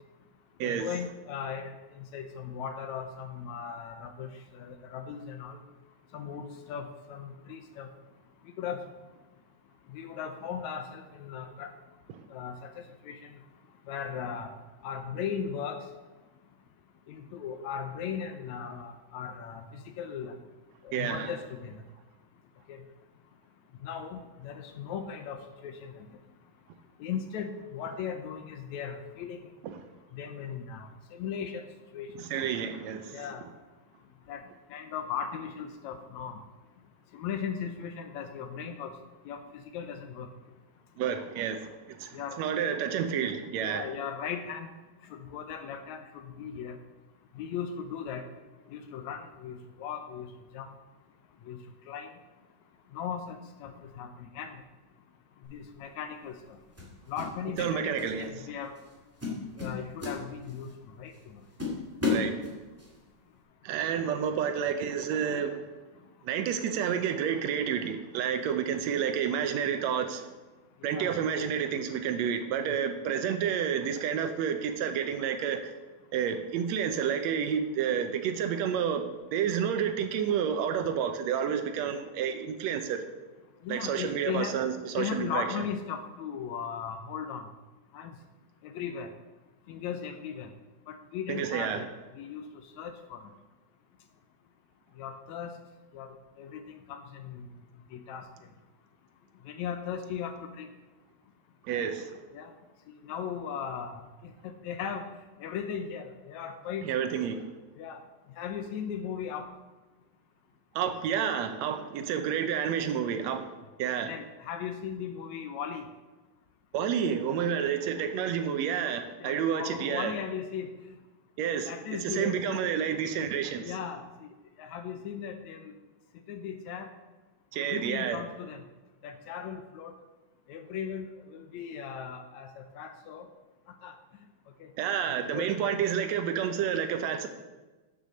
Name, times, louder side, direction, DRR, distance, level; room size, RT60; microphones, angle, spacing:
voice 1, 0.6-4.3 4.5-5.6 6.1-7.9 8.6-8.8 9.9-11.7 12.3-13.2 13.9-14.5 14.8-15.8 17.1-20.3 20.8-21.8 22.7-22.8 23.8-26.1 27.0-29.4 30.1-31.6 31.9-32.1 33.1-33.4 34.3-34.4 34.7-36.4 37.1-38.9 39.3-39.4 39.7-40.3 42.1-42.4 43.6-44.7 45.1-46.0 46.4-46.8 47.4-48.2 48.7-50.3 50.5-50.7 51.5-51.6 51.9-52.1 52.9-54.1 54.4-54.6 55.5-56.4 57.1-58.7 59.6-60.7 61.0-61.1 70.9-71.2 72.6-72.8 83.6-84.6 85.0-87.4 87.9-88.1 88.6-89.1 89.7-90.5 90.9-91.9 92.1-92.5 92.8-93.2 95.0-95.5 95.9-96.1 96.4-97.5 97.9-98.2 99.5-100.7 102.3-102.5 102.9-104.1 104.4-105.0 105.4-106.9 107.8-108.0 108.4-109.5 114.1-115.8 119.2-120.7 121.6-122.6 123.6-124.0 124.6-125.7 126.3-126.9 127.6-128.6 129.0-129.9 130.5-133.3 133.8-133.9 134.6-134.7 135.3-135.7, left 7 dB, 75° left, 7 dB, 1.9 m, -37 dB
voice 2, 20.9-21.3 29.6-29.7 32.2-33.2 41.0-43.9 57.6-58.3 62.1-62.4 63.6-65.7 66.2-70.3 70.8-75.7 76.1-79.1 79.3-83.0 83.7-85.5 91.3-91.9 101.6-102.2 106.8-107.5 110.8-113.5 113.8-114.1 116.7-120.1 121.4-121.7 122.0-123.7 127.5-128.2 134.8-137.3, right 8 dB, 75° right, 8 dB, 1.8 m, -30 dB
sound 1, 55.4-55.7 56.8-57.7 58.0-58.3 58.7-58.9 59.2-60.7 61.1-61.2 61.6-62.9, left 4 dB, 5° right, 1.6 m, -33 dB
7.5 x 6.6 x 6.4 m, 1.2 s
omnidirectional pair, 3.5 m